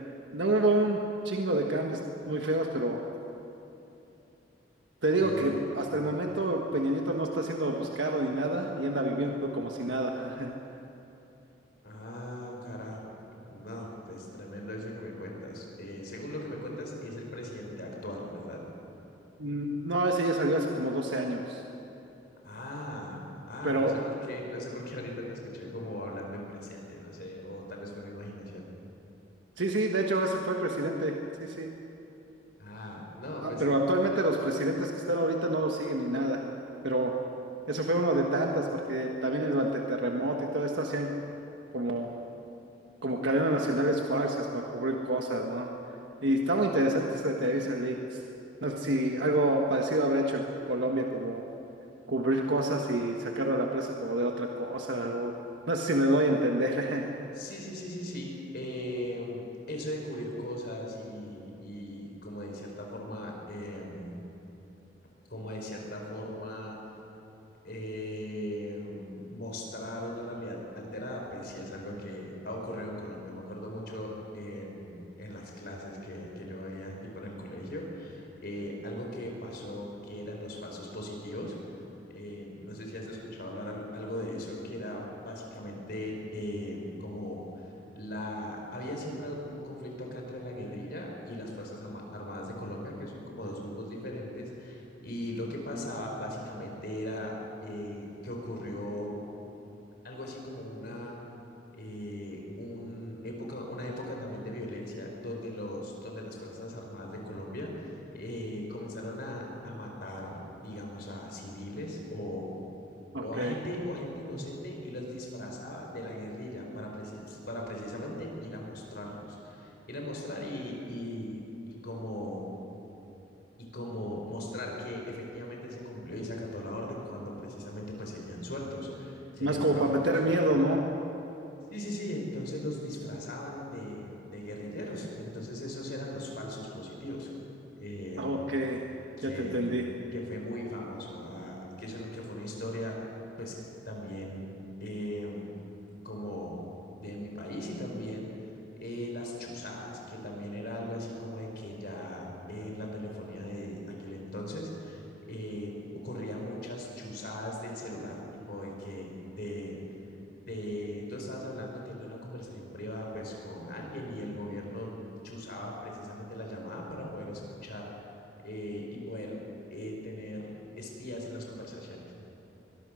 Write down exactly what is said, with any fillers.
No hubo un chingo de cambios muy feos, pero te digo que hasta el momento Peña Nieto no está siendo buscado ni nada y anda viviendo como si nada. Ah, carajo. No, pues tremendo eso que me cuentas. Eh, según lo que me cuentas, es el presidente actual, ¿verdad? Mm, No, ese ya salió hace como doce años. Ah, ah, Pero no sé por qué, no sé por qué ahorita te escuché como hablando en presente, no sé, o tal vez fue mi imaginación. sí, sí, de hecho ese fue el presidente. Sí, sí. Ah, no, Ah, Pero pues actualmente los presidentes que están ahorita no lo siguen ni nada. Pero eso fue uno de tantas, porque también durante el terremoto y todo esto hacían como, como cadenas nacionales falsas para cubrir cosas, ¿no? Y está muy interesante esta de Televisa Leaks. No sé si algo parecido habrá hecho en Colombia, como cubrir cosas y sacarlo a la prensa como de otra cosa. o- No sé si me doy a entender. sí, sí, sí, sí, sí. Eh, eso de cubrir cosas y, y como de cierta forma, em, como de cierta forma, eh, mostrar una realidad alterada, pues sí es algo que ha ocurrido en Colombia. Me acuerdo mucho en, en las clases que, que yo veía tipo en el colegio, eh, algo que pasó que eran los falsos positivos. Eh, no sé si has escuchado hablar algo de eso, que era básicamente eh, como la... Había siempre un conflicto acá entre la guerrilla y las Fuerzas Arma- Armadas de Colombia, que son como dos grupos diferentes, y lo que pasaba básicamente era eh, que ocurrió algo así como una, eh, un época, una época también de violencia donde, los, donde las Fuerzas Armadas de Colombia eh, comenzaron a, a matar, digamos, a civiles o, o Ok. a gente, o a gente inocente y los disfrazaba de la guerrilla para, precis- para precisamente ir a mostrarlos. Ir a mostrar y, y, y como y como mostrar que efectivamente se cumplió y se acató la orden cuando precisamente pues seguían sueltos, Más seguían como para trabajando. meter miedo, ¿no? Sí, sí, sí, entonces los disfrazaban de, de guerrilleros, entonces esos eran los falsos positivos, Ah, ok, eh, ya te que, que entendí. fue muy famoso, ah, que, eso- que fue una historia pues también eh, como de mi país y también eh, las chuzadas, que también era algo así como de que ya en la telefonía de aquel entonces eh, ocurrían muchas chuzadas del celular, tipo de que de, de tú estabas hablando, teniendo una conversación privada pues con alguien y el gobierno chuzaba precisamente la llamada para poder escuchar eh, y poder eh, tener espías en las conversaciones.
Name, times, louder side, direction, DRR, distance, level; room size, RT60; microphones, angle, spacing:
voice 1, 0.3-2.0 2.3-3.0 5.0-10.5 19.4-21.6 23.6-24.0 29.6-31.7 33.4-36.4 36.8-37.1 37.7-41.1 41.7-42.1 43.0-45.7 46.2-48.2 48.6-51.4 52.1-55.3 55.7-57.0 113.1-113.5 129.4-130.8 138.2-138.8 139.2-139.9, right 1 dB, 80° right, 1 dB, 1.5 m, -28 dB
voice 2, 5.2-5.6 11.8-13.1 13.4-18.6 22.4-28.6 32.6-33.8 57.3-64.2 65.3-66.8 67.6-81.8 82.1-97.3 97.6-99.1 100.0-101.2 101.7-112.5 113.2-122.6 123.7-130.1 131.7-137.3 137.8-138.4 139.2-139.6 140.1-143.0 143.4-143.5 143.8-144.5 144.8-145.5 146.0-146.6 147.0-148.3 148.8-155.0 155.3-155.8 156.0-159.8 160.5-164.9 165.2-167.9 168.4-169.4 169.7-172.1, left 1 dB, 60° left, 0 dB, 4.5 m, -39 dB
23.5 x 22.0 x 6.4 m, 2.9 s
head